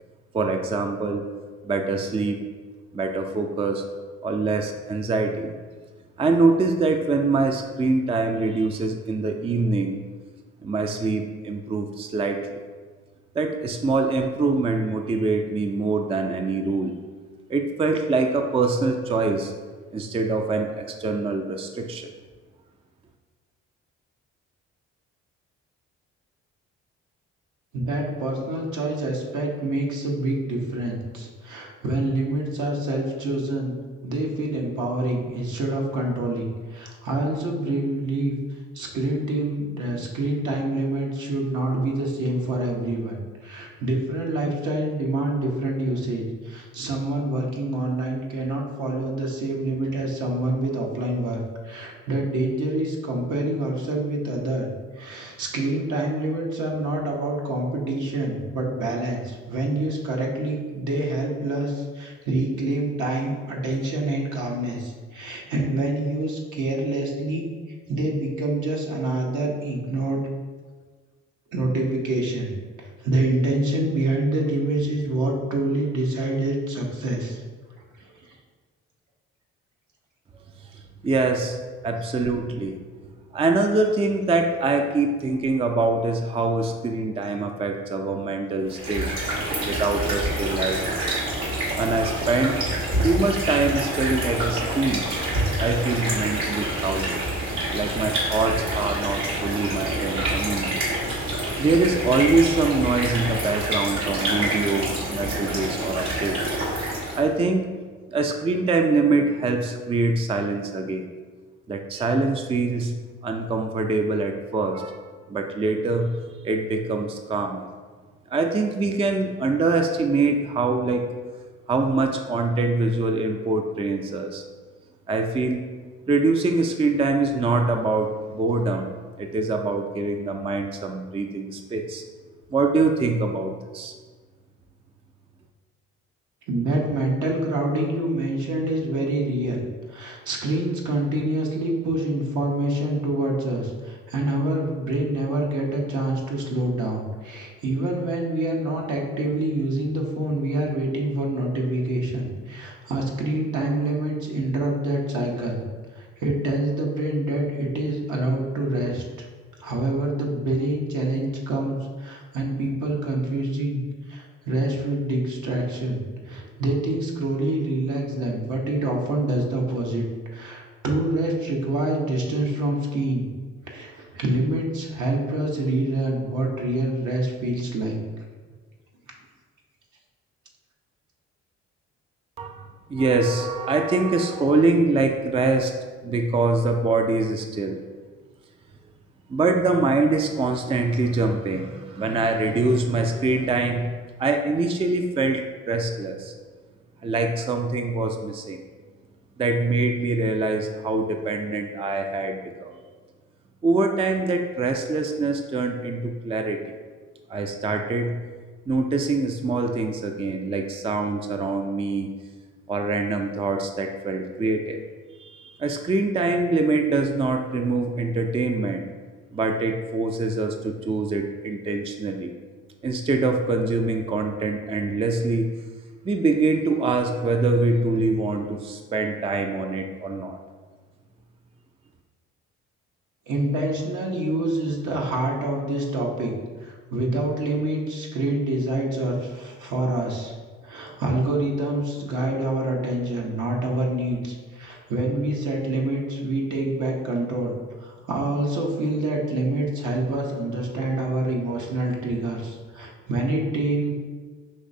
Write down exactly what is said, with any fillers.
For example, better sleep, better focus, or less anxiety. I notice that when my screen time reduces in the evening, my sleep improves slightly. That small improvement motivated me more than any rule. It felt like a personal choice instead of an external restriction. That personal choice aspect makes a big difference. When limits are self chosen, they feel empowering instead of controlling. I also believe screen time, uh, screen time limits should not be the same for everyone. Different lifestyles demand different usage. Someone working online cannot follow the same limit as someone with offline work. The danger is comparing ourselves with others. Screen time limits are not about competition but balance. When used correctly, they help us reclaim time, attention, and calmness. And when used carelessly, they become just another ignored notification. The intention behind the limits is what truly decides its success. Yes, absolutely. Another thing that I keep thinking about is how screen time affects our mental state without us realizing it. When I spend too much time staring at a screen, I feel mentally crowded, like my thoughts are not fully my own anymore. There is always some noise in the background from videos, messages, or updates. I think a screen time limit helps create silence again. That silence feels uncomfortable at first, but later it becomes calm. I think we can underestimate how like how much content visual input trains us. I feel reducing screen time is not about boredom, it is about giving the mind some breathing space. What do you think about this? That mental crowding you mentioned is very real. Screens continuously push information towards us, and our brain never get a chance to slow down. Even when we are not actively using the phone, we are waiting for notification. Our screen time limits interrupt that cycle. It tells the brain that it is allowed to rest. However, the brain challenge comes when people confusing rest with distraction. They think scrolling relax them, but it often does the opposite. True rest requires distance from screen. Limits help us relearn what real rest feels like. Yes, I think scrolling like rest because the body is still. But the mind is constantly jumping. When I reduced my screen time, I initially felt restless, like something was missing. That made me realize how dependent I had become. Over time, that restlessness turned into clarity. I started noticing small things again, like sounds around me or random thoughts that felt creative. A screen time limit does not remove entertainment, but it forces us to choose it intentionally. Instead of consuming content endlessly, we begin to ask whether we truly want to spend time on it or not. Intentional use is the heart of this topic. Without limits, screen decides us for us. Algorithms guide our attention, not our needs. When we set limits, we take back control. I also feel that limits help us understand our emotional triggers. Many teen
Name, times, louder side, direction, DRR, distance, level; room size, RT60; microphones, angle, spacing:
voice 1, 0.3-1.3 1.6-2.5 2.9-3.8 4.2-5.5 6.2-10.0 10.6-12.6 13.3-16.9 17.5-19.5 19.9-22.1 81.0-81.6 81.8-82.8 83.3-89.1 89.6-91.1 91.8-92.6 93.0-95.1 95.6-97.2 97.7-100.8 101.6-106.4 107.1-107.8 108.1-111.0 111.7-115.0 115.3-116.2 116.4-117.7 118.3-121.1 121.7-124.4 125.1-125.6 126.1-128.9 129.2-132.0 132.5-133.9 182.4-185.7 186.0-187.8 189.3-193.9 194.2-196.3 197.0-198.6 199.4-202.7 203.6-206.8 207.3-208.2 208.7-212.1 212.7-214.8 215.2-218.9 219.3-222.3 222.8-225.5 226.0-230.4, right 3 dB, 20° right, 5 dB, 0.4 m, -24 dB
voice 2, 27.7-33.8 34.0-38.3 38.7-67.5 67.9-70.3 71.5-77.4 78.0-78.1 82.0-82.2 136.5-139.6 139.9-155.6 156.0-159.3 159.6-163.8 164.1-170.0 170.3-173.3 173.7-178.0 233.3-236.3 236.6-240.3 240.6-254.0, right 1 dB, 70° right, -1 dB, 0.9 m, -26 dB
sound 1, 88.7-107.3, right 1 dB, 85° right, 1.3 m, -27 dB
5.2 x 3.2 x 2.6 m, 1.5 s
hypercardioid pair, 50°, 32 cm